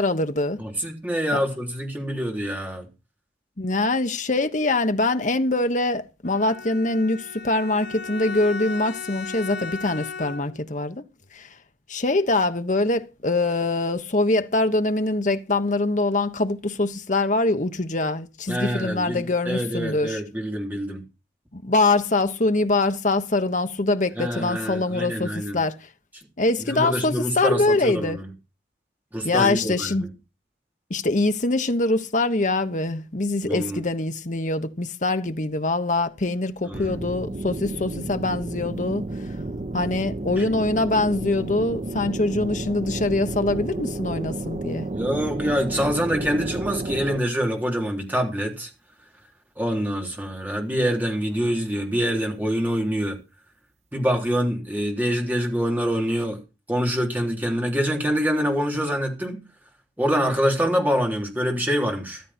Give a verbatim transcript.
alırdı. Sosis ne ya? Sosisi kim biliyordu ya? Yani şeydi yani ben en böyle Malatya'nın en lüks süpermarketinde gördüğüm maksimum şey zaten bir tane süpermarketi vardı. Şeydi abi böyle e, Sovyetler döneminin reklamlarında olan kabuklu sosisler var ya uçuca He, çizgi filmlerde bil- evet evet görmüşsündür. evet bildim bildim. Bağırsağı, suni bağırsağı sarılan, suda He, bekletilen salamura aynen aynen. sosisler. Bizim Eskiden burada şimdi Ruslara sosisler satıyorlar böyleydi. onu. Ruslar Ya yiyor işte şimdi yani. işte iyisini şimdi Ruslar yiyor abi. Biz Doğru. eskiden iyisini yiyorduk. Misler gibiydi valla. Peynir kokuyordu. Sosis sosise benziyordu. Hani oyun oyuna benziyordu. Sen çocuğunu şimdi dışarıya salabilir misin oynasın diye? Yok ya salsan da kendi çıkmaz ki elinde şöyle kocaman bir tablet. Ondan sonra bir yerden video izliyor, bir yerden oyun oynuyor. Bir bakıyorsun e, değişik değişik oyunlar oynuyor. Konuşuyor kendi kendine. Geçen kendi kendine konuşuyor zannettim. Oradan arkadaşlarına bağlanıyormuş. Böyle bir şey varmış.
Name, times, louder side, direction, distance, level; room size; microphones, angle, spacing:
voice 1, 0.0-0.6 3.6-11.0 11.3-11.5 11.9-20.2 21.5-25.8 26.4-28.2 29.2-30.1 30.9-39.3 39.7-44.9, left 2 dB, 45° left, 1.1 m, -24 dB
voice 2, 0.6-2.9 18.5-21.0 24.2-25.6 26.7-28.3 29.1-30.1 33.4-33.8 36.6-37.0 40.4-40.5 44.9-48.7 49.6-53.2 53.9-56.4 56.7-59.4 60.0-62.2, equal, 10° right, 3.6 m, -25 dB
Bowed string instrument, 6.2-10.7, left 4 dB, 90° left, 2.2 m, -36 dB
sound 1, 36.7-47.2, right 2 dB, 40° right, 0.7 m, -32 dB
14.0 x 13.5 x 4.4 m
head